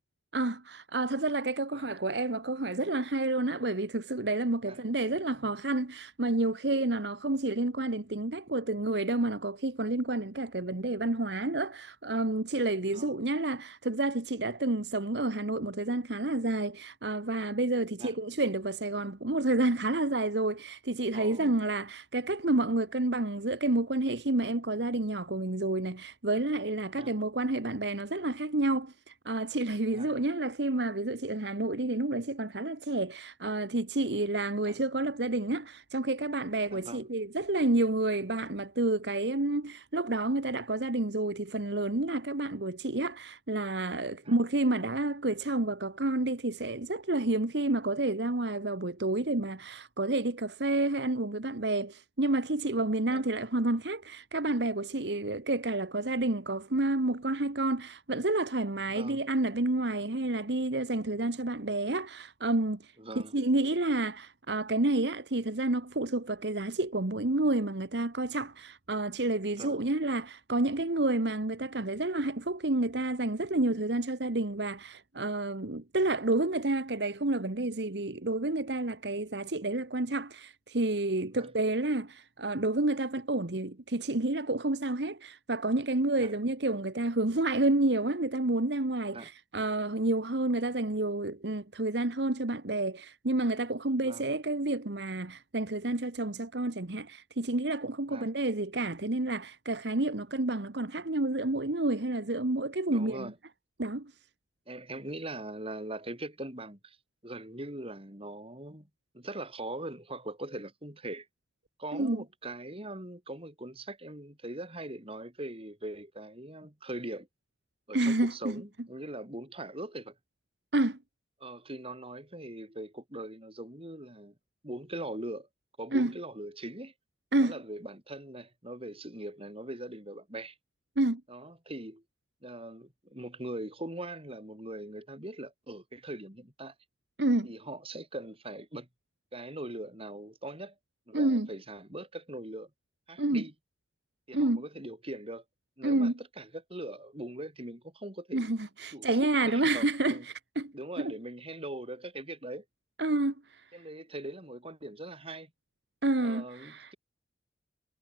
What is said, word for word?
À, à, thật ra là cái câu câu hỏi của em là câu hỏi rất là hay luôn á, bởi vì thực sự đấy là một cái vấn đề rất là khó khăn, mà nhiều khi là nó không chỉ liên quan đến tính cách của từng người đâu, mà nó có khi còn liên quan đến cả cái vấn đề văn hóa nữa. Ờm, chị lấy ví dụ nhé, là thực ra thì chị đã từng sống ở Hà Nội một thời gian khá là dài, à, và bây giờ thì chị Dạ. cũng chuyển được vào Sài Gòn cũng một thời gian khá là dài rồi. Thì chị thấy Ồ. rằng là cái cách mà mọi người cân bằng giữa cái mối quan hệ khi mà em có gia đình nhỏ của mình rồi này, với lại là các Dạ. cái mối quan hệ bạn bè nó rất là khác nhau. Ờ, chị lấy ví dụ Dạ. nhé, là khi mà ví dụ chị ở Hà Nội đi, đến lúc đấy chị còn khá là trẻ. Ờ, thì chị là người chưa có lập gia đình á, trong khi các bạn bè Dạ của chị vâng. thì rất là nhiều người bạn mà từ cái um, lúc đó người ta đã có gia đình rồi, thì phần lớn là các bạn của chị á, là một khi mà đã cưới chồng và có con đi thì sẽ rất là hiếm khi mà có thể ra ngoài vào buổi tối để mà có thể đi cà phê hay ăn uống với bạn bè. Nhưng mà khi chị vào miền Nam Dạ. thì lại hoàn toàn khác. Các bạn bè của chị kể cả là có gia đình, có một con hai con, vẫn rất là thoải mái đi Vâng. ăn ở bên ngoài hay là đi dành thời gian cho bạn bè á. Ừm, thì Vâng. chị nghĩ là à, cái này á thì thật ra nó phụ thuộc vào cái giá trị của mỗi người mà người ta coi trọng. Ờ, chị lấy ví dụ Vâng. nhé, là có những cái người mà người ta cảm thấy rất là hạnh phúc khi người ta dành rất là nhiều thời gian cho gia đình, và ờ, tức là đối với người ta cái đấy không là vấn đề gì, vì đối với người ta là cái giá trị đấy là quan trọng. Thì Dạ. thực tế là ờ, đối với người ta vẫn ổn, thì thì chị nghĩ là cũng không sao hết. Và có những cái người Dạ. giống như kiểu người ta hướng ngoại hơn nhiều á, người ta muốn ra ngoài Dạ. ờ, nhiều hơn, người ta dành nhiều ừ, thời gian hơn cho bạn bè, nhưng mà người ta cũng không bê Vâng. trễ cái việc mà dành thời gian cho chồng cho con chẳng hạn, thì chị nghĩ là cũng không có Dạ. vấn đề gì cả. Thế nên là cái khái niệm nó cân bằng nó còn khác nhau giữa mỗi người hay là giữa mỗi cái vùng Đúng miền rồi. nữa. Đó. em em nghĩ là là là cái việc cân bằng gần như là nó rất là khó, gần hoặc là có thể là không thể. Có Ừ. một cái um, có một cuốn sách em thấy rất hay để nói về về cái um, thời điểm ở trong cuộc sống, như là bốn thỏa ước thì phải. À. Ờ, thì nó nói về về cuộc đời nó giống như là bốn cái lò lửa, có bốn cái À. lò lửa chính ấy. À. Nó là về bản thân này, nó về sự nghiệp này, nó về gia đình và bạn bè. À. Đó thì ờ, một người khôn ngoan là một người người ta biết là ở cái thời điểm hiện tại Ừ. thì họ sẽ cần phải bật cái nồi lửa nào to nhất và Ừ. phải giảm bớt các nồi lửa khác Ừ. đi, thì Ừ. họ mới có thể điều khiển được. Ừ. Nếu mà tất cả các lửa bùng lên thì mình cũng không có thể đủ Cháy sức nhà để đúng mà không? mình, đúng rồi, để mình handle được các cái việc đấy. À. Em đấy thấy đấy là một cái quan điểm rất là hay. À. Ờ,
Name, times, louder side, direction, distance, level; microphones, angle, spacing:
voice 1, 0.3-103.3 103.8-104.1 111.9-112.2 117.9-118.6 120.7-121.0 125.9-126.1 127.3-127.5 131.0-131.2 137.2-137.5 141.1-141.5 143.2-143.4 144.3-144.6 145.8-146.1 148.3-151.1 153.0-153.6 156.0-156.9, right 2 dB, 70° right, 1.5 m, -29 dB
voice 2, 21.1-21.6 27.0-27.1 29.9-30.1 34.6-34.8 36.7-37.1 44.2-44.4 53.1-53.3 58.9-59.2 63.0-63.3 69.6-69.8 81.3-81.5 86.2-86.4 89.1-89.3 94.0-94.3 98.1-98.3 102.9-103.3 104.7-107.0 107.2-108.9 109.1-111.3 111.8-117.3 117.9-120.2 121.4-124.3 124.6-125.5 125.8-126.9 127.4-130.6 131.3-132.0 132.4-136.7 137.4-138.9 139.3-140.7 141.1-142.7 143.1-143.5 144.3-145.4 145.8-148.5 148.9-149.2 149.4-150.2 150.7-152.6 153.7-155.5 156.2-157.0, right 1 dB, 30° right, 6.4 m, -41 dB
head